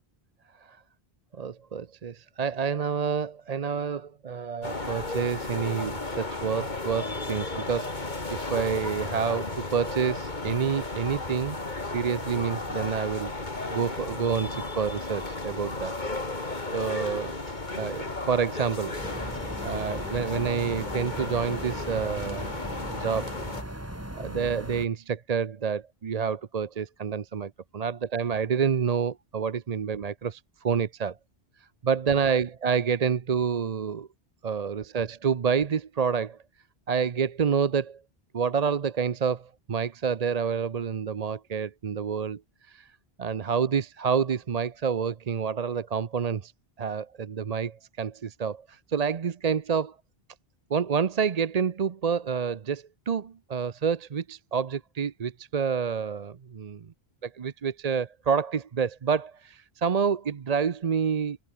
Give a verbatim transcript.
House purchase. I I never I never uh, purchase any such worth worth things because if I have to purchase any anything seriously means then I will go for go and seek for research about that. So, uh, for example, uh, when when I tend to join this uh, job, uh, they they instructed that you have to purchase condenser microphone. At the time, I didn't know uh, what is meant by microphone itself, but then i i get into uh, research to buy this product. I get to know that what are all the kinds of mics are there available in the market in the world, and how this how these mics are working, what are all the components uh, the mics consist of. So like these kinds of one, once I get into per, uh, just to uh, search which object is, which uh, mm, like which which uh, product is best, but somehow it drives me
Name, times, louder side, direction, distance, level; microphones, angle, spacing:
voice 1, 1.3-7.9 8.3-11.6 11.8-13.3 13.7-16.0 16.7-17.4 17.8-19.0 19.6-22.5 22.9-23.3 23.6-23.8 24.2-31.2 31.8-34.1 34.4-36.4 36.9-38.0 38.3-42.9 43.2-46.5 46.8-50.0 50.7-56.8 57.4-61.4, right 6 dB, 45° right, 0.7 m, -28 dB
sound 1, 4.6-23.6, left 2 dB, 50° left, 2.7 m, -34 dB
sound 2, 19.0-24.9, right 1 dB, 15° right, 3.1 m, -38 dB
omnidirectional pair, 1.0 m